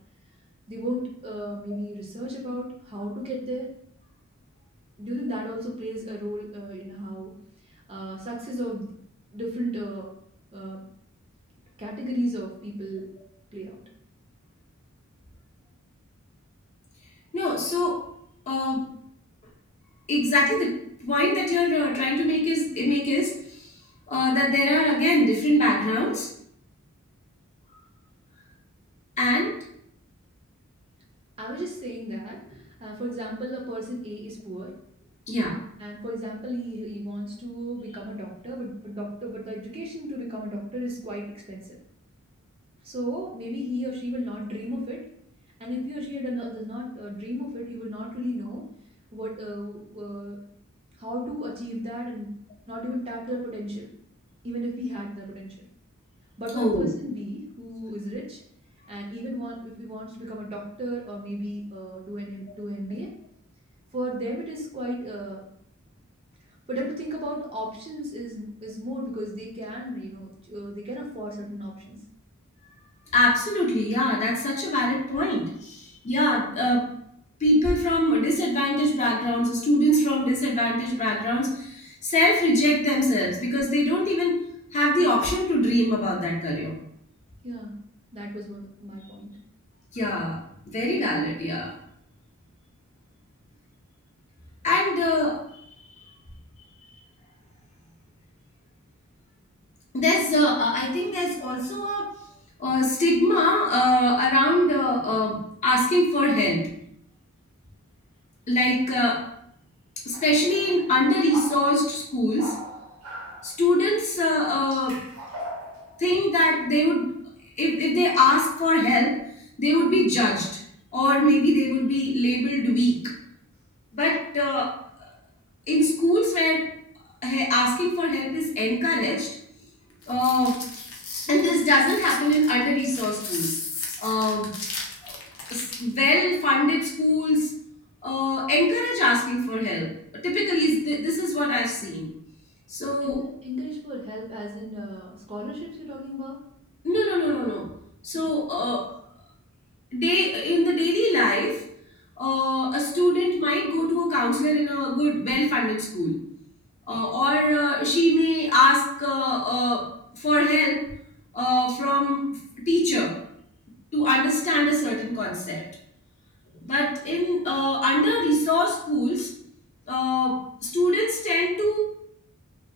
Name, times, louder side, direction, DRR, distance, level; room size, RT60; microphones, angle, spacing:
voice 1, 0.7-3.7 5.0-7.3 7.9-8.9 9.3-10.1 10.5-10.8 11.8-13.1 13.5-13.8 31.4-34.7 35.8-41.8 42.8-45.0 45.6-48.6 49.1-50.4 51.0-52.3 52.7-53.9 54.4-55.6 56.4-58.4 58.9-63.1 63.9-65.4 66.7-72.0 87.4-87.7 88.1-89.3 143.0-146.4, equal, 25° right, -1 dB, 0.4 m, -34 dB
voice 2, 17.3-18.0 18.5-18.8 20.1-20.7 21.0-23.3 24.1-26.3 29.2-29.5 35.3-35.5 56.5-56.9 73.1-76.8 77.4-84.4 84.7-86.7 89.9-90.4 90.7-91.7 94.6-95.9 99.9-102.1 102.6-106.6 108.5-109.2 110.1-112.5 113.4-115.0 116.0-117.0 117.6-119.1 119.6-120.6 120.9-123.1 123.9-124.7 125.7-126.6 127.2-129.3 130.1-130.5 131.3-133.5 134.0-134.5 135.0-135.1 135.5-137.5 138.0-139.9 140.2-142.1 142.7-143.2 146.8-147.6 148.0-148.8 149.9-151.6 152.2-156.2 156.9-159.8 160.1-160.8 161.3-162.2 162.7-163.1 163.9-165.6 166.5-169.3 169.9-171.8, left 1 dB, 35° left, -2 dB, 0.5 m, -23 dB
sound 1, 110.1-111.9 112.3-113.6 114.2-114.3 114.6-116.1, equal, 85° right, 0.7 m, -39 dB
sound 2, 130.0-135.9, left 4 dB, 85° left, 0.6 m, -35 dB
2.6 x 2.1 x 2.5 m, 0.69 s
head